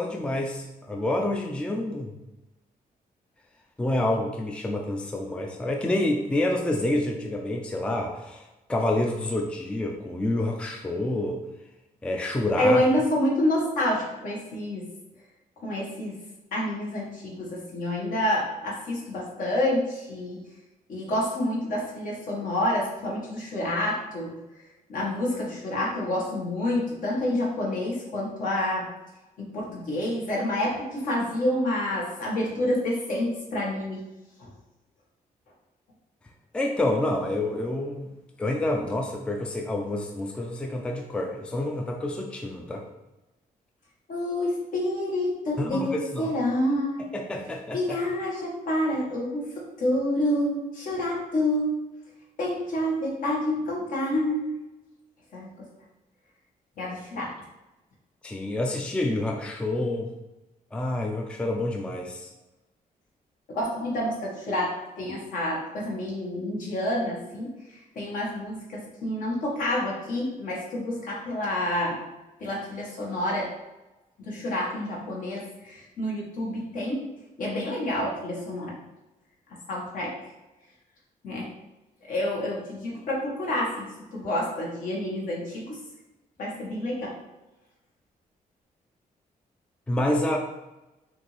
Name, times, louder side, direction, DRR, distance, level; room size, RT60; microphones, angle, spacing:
voice 1, 0.0-2.2 3.8-11.4 12.0-12.8 36.5-42.8 45.6-46.3 47.1-48.0 58.2-60.1 60.7-62.3 89.9-90.4, left 1 dB, 5° left, 2 dB, 0.4 m, -28 dB
voice 2, 12.6-14.9 15.6-16.2 16.5-20.4 20.9-24.4 24.9-28.9 29.4-34.0 34.4-34.5 44.1-47.1 47.7-51.8 52.4-54.6 55.3-55.5 56.8-57.3 63.5-72.0 72.4-73.5 74.2-77.1 77.4-78.8 79.7-80.1 81.2-81.5 82.1-85.8 86.4-87.2, left 1 dB, 65° left, -4 dB, 1.6 m, -28 dB
5.9 x 2.7 x 3.3 m, 1.0 s
wide cardioid pair, 160°, 15 cm